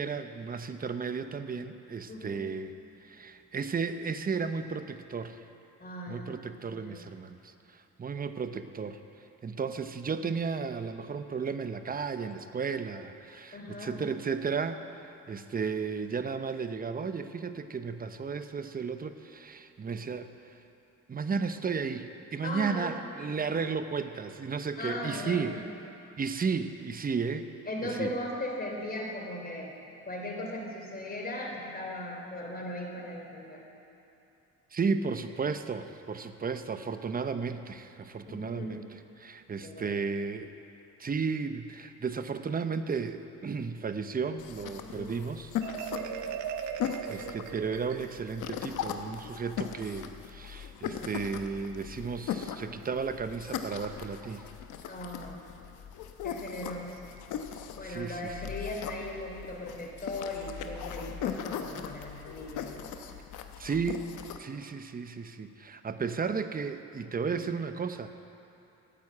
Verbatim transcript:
Era más intermedio también, este, ese, ese era muy protector, ah. muy protector de mis hermanos, muy, muy protector. Entonces, si yo tenía a lo mejor un problema en la calle, en la escuela, ah. etcétera, etcétera, este, ya nada más le llegaba, oye, fíjate que me pasó esto, esto y el otro, y me decía, mañana estoy ahí, y mañana ah. le arreglo cuentas, y no sé qué, ah. y sí, y sí, y sí, ¿eh? Entonces sí. vos te sentías como que cualquier cosa que sucediera estaba tu hermano ahí para defender. Sí, por supuesto, por supuesto, afortunadamente, afortunadamente. Este, sí, desafortunadamente falleció, lo perdimos, este, pero era un excelente tipo, un sujeto que, este, decimos, se quitaba la camisa para dártela a ti. Oh, qué generoso. Bueno, sí, lo sí, describías ahí un poquito protector y sí, sí, sí, sí, sí, sí. A pesar de que, y te voy a decir una cosa,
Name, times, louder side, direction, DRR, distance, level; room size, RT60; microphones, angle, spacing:
voice 1, 0.0-2.7 3.0-5.4 6.1-9.0 9.4-14.8 15.3-20.3 21.1-25.6 26.2-27.5 27.8-28.1 34.7-38.8 39.2-40.5 41.0-45.5 47.1-54.5 57.8-58.3 63.6-64.1 64.4-68.1, right 5 dB, 30° right, 10 dB, 0.8 m, -34 dB
voice 2, 2.1-2.4 5.8-6.3 6.7-7.0 13.5-13.9 22.4-23.0 24.8-25.6 27.7-29.7 30.1-33.6 38.3-38.9 39.6-40.0 44.8-45.1 45.9-46.3 54.9-55.4 56.2-57.2 57.8-62.9, left 1 dB, 30° left, -1 dB, 3.2 m, -38 dB
sound 1, 44.4-64.4, left 8 dB, 85° left, 0.9 m, -39 dB
Marimba xylophone, 45.6-48.4, right 8 dB, 75° right, 0.8 m, -38 dB
12.5 x 8.8 x 8.6 m, 2.8 s
cardioid pair, 90°, 30 cm